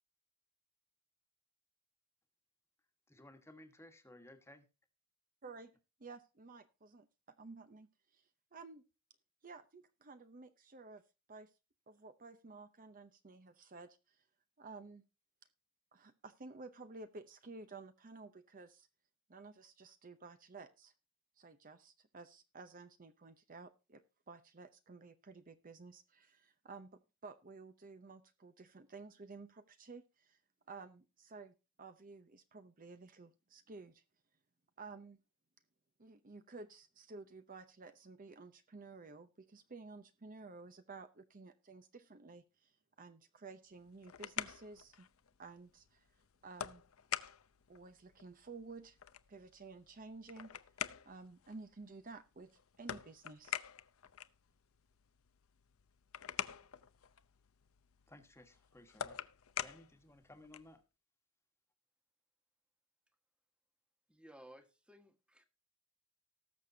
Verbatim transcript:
Did you want to come in, Trish, or are you okay? Sorry, yes, mic wasn't unbuttoning. Um, yeah, I think I'm kind of a mixture of both of what both Mark and Anthony have said. Um, I think we're probably a bit skewed on the panel because none of us just do buy-to-lets. Say just, as as Anthony pointed out, buy-to-lets can be a pretty big business, um, but, but we all do multiple different things within property. Um, so our view is probably a little skewed. Um, you, you could still do buy-to-lets and be entrepreneurial, because being entrepreneurial is about looking at things differently and creating new businesses and um, always looking forward, pivoting and changing. Um, and you can do that with any business. Thanks, Trish. Appreciate that. Jamie, did you want to come in on that? Yeah, I think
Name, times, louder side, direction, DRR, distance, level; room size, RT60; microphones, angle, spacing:
voice 1, 3.1-4.6 58.1-59.2 59.6-60.8, left 1 dB, 10° left, 7 dB, 1.4 m, -58 dB
voice 2, 6.0-8.8 9.4-11.0 11.3-11.5 11.9-14.2 14.6-15.0 15.9-18.9 19.3-20.9 21.4-30.4 30.7-34.0 34.8-35.2 36.0-45.1 45.4-46.1 46.4-46.8 47.7-49.0 49.3-50.5 51.0-52.5 52.8-53.6, right 3 dB, 40° right, 10 dB, 0.7 m, -53 dB
sound 1, 43.7-60.8, left 9 dB, 65° left, 0.7 m, -47 dB
voice 3, 64.1-65.4, right 1 dB, 5° right, 8 dB, 1.4 m, -58 dB
19.0 x 6.8 x 2.7 m, 0.29 s
head